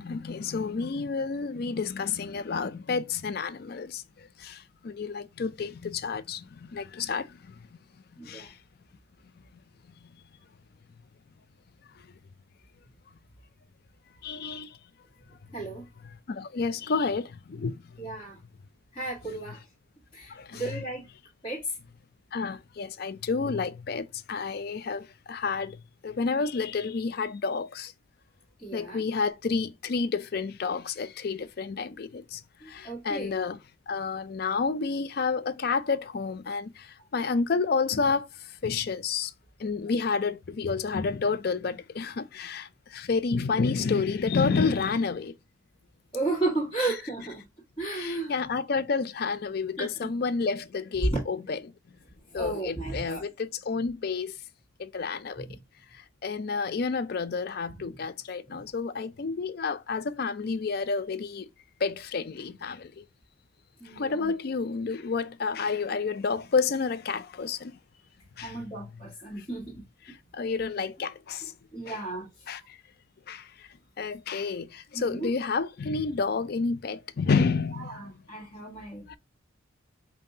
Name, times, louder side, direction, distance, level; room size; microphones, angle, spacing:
voice 1, 0.0-7.5 8.2-8.5 14.2-14.8 16.3-17.8 20.3-20.6 22.3-27.9 28.7-32.4 32.7-33.6 33.9-38.3 38.6-39.3 39.6-45.4 47.9-51.6 52.3-54.3 54.8-55.5 56.2-61.5 61.8-63.0 63.9-67.8 68.4-68.6 70.3-71.5 71.9-72.0 72.5-72.8 73.3-73.7 74.0-78.1 79.1-79.2, left 4 dB, 50° left, 0.4 m, -30 dB
voice 2, 8.2-8.6 15.5-15.9 18.0-18.4 18.9-19.7 20.1-21.1 21.4-21.8 28.6-29.0 32.6-33.3 46.1-47.5 47.8-48.3 49.8-50.1 51.0-51.2 52.3-53.2 55.4-55.5 57.7-57.9 58.5-58.7 63.8-64.3 68.4-69.9 71.4-72.6 74.9-75.3 77.7-79.0, right 2 dB, 25° left, 1.8 m, -34 dB
5.3 x 2.8 x 2.7 m
head